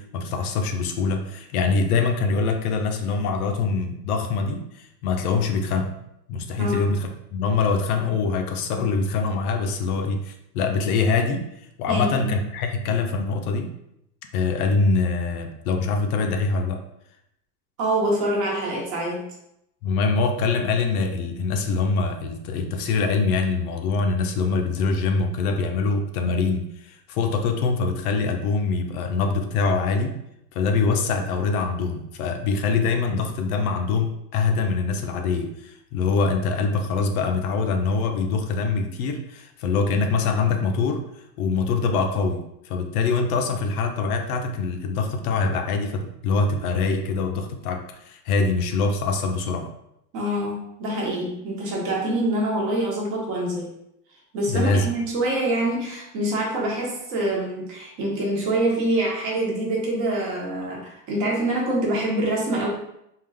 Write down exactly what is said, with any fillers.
ما بتتعصبش بسهوله. يعني دايما كان يقول لك كده الناس اللي هم عضلاتهم ضخمه دي ما تلاقوهمش بيتخانقوا، مستحيل تلاقيهم اه. بيتخانقوا، ان هم لو اتخانقوا هيكسروا اللي بيتخانقوا معاه، بس اللي هو ايه، لا بتلاقيه هادي. وعامه ايوه. كان الدحيح اتكلم في النقطه دي، آه، قال ان آه، لو مش عارف تتابع الدحيح ولا لا. اه، بتفرج على حلقات ساعات. المهم هو اتكلم قال ان ال- الناس اللي هم الت- التفسير العلمي يعني للموضوع، ان الناس اللي هم اللي بينزلوا الجيم وكده بيعملوا تمارين فوق طاقتهم، فبتخلي قلبهم يبقى النبض بتاعه عالي، فده بيوسع الأوردة عندهم، فبيخلي دايما ضغط الدم عندهم أهدى من الناس العادية. اللي هو انت قلبك خلاص بقى متعود على ان هو بيضخ دم كتير، فاللي هو كأنك مثلا عندك موتور والموتور ده بقى قوي، فبالتالي وانت اصلا في الحالة الطبيعية بتاعتك ال- الضغط بتاعه هيبقى عادي، فاللي هو هتبقى رايق كده والضغط بتاعك هادي، مش اللي هو بتتعصب بسرعة. اه، ده حقيقي، انت شجعتني ان انا والله اظبط وانزل. بس ده انا لازم. يعني شوية يعني مش عارفة، بحس أم، يمكن شوية في حاجة جديدة كده. انت عارف ان انا كنت بحب الرسم قوي.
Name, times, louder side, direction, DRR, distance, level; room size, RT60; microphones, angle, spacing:
voice 1, 0.0-6.0 6.3-13.7 14.3-16.8 19.8-30.2 30.5-49.7 54.5-54.9, left 4 dB, 65° left, 5 dB, 0.6 m, -24 dB
voice 2, 6.6-7.0 11.9-12.3 17.8-19.3 50.1-53.7 54.3-62.7, right 1 dB, 40° right, -2 dB, 1.1 m, -25 dB
3.7 x 2.4 x 3.4 m, 0.79 s
supercardioid pair, 150°, 49 cm